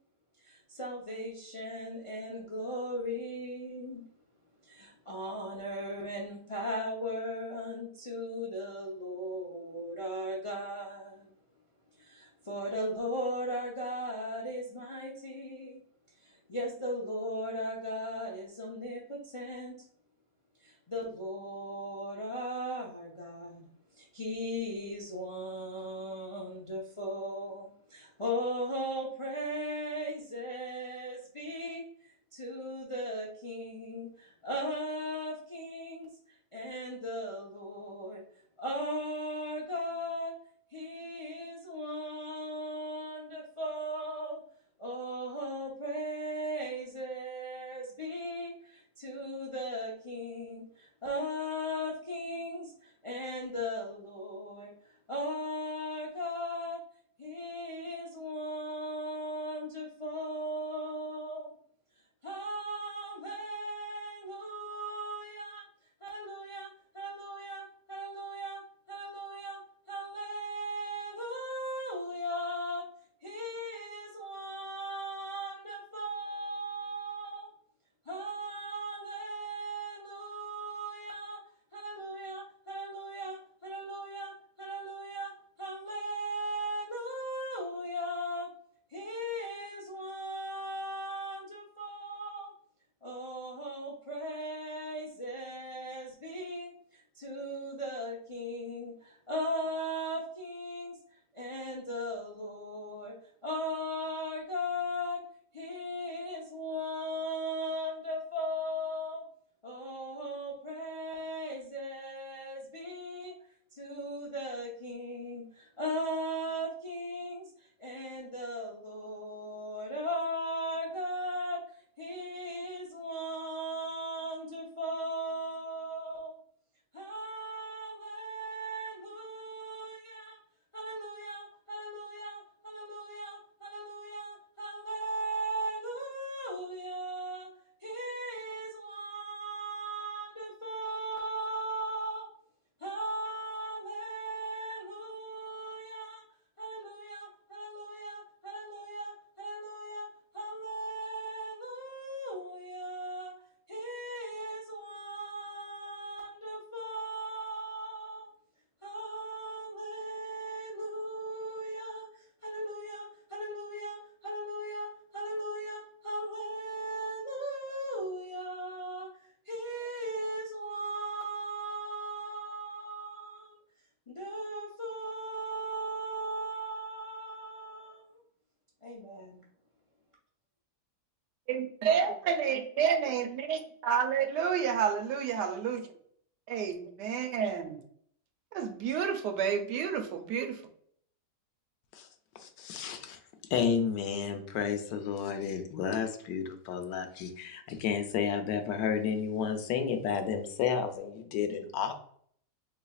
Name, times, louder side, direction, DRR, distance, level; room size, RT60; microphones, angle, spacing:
voice 1, 0.4-4.0 4.6-11.4 12.0-15.8 16.2-19.7 20.6-38.2 38.6-40.3 40.7-44.4 44.8-56.8 57.2-61.6 62.2-65.7 66.0-68.6 68.9-69.6 69.9-72.8 73.2-77.5 78.1-81.4 81.7-85.3 85.6-88.5 88.9-92.5 93.0-101.0 101.3-103.1 103.4-105.2 105.5-109.2 109.6-113.3 113.7-121.6 122.0-126.4 126.9-130.4 130.7-137.5 137.8-142.3 142.8-146.2 146.6-150.1 150.3-153.3 153.7-158.3 158.8-169.1 169.5-173.6 174.1-178.2 178.8-179.4, equal, 60° left, -3 dB, 0.3 m, -38 dB
voice 2, 181.5-185.8 186.5-187.8 188.5-190.6, right 7 dB, 75° right, 6 dB, 1.2 m, -30 dB
voice 3, 192.3-193.2 193.5-201.9, left 7 dB, 90° left, 7 dB, 1.3 m, -31 dB
4.1 x 3.1 x 2.3 m, 0.62 s
omnidirectional pair, 1.8 m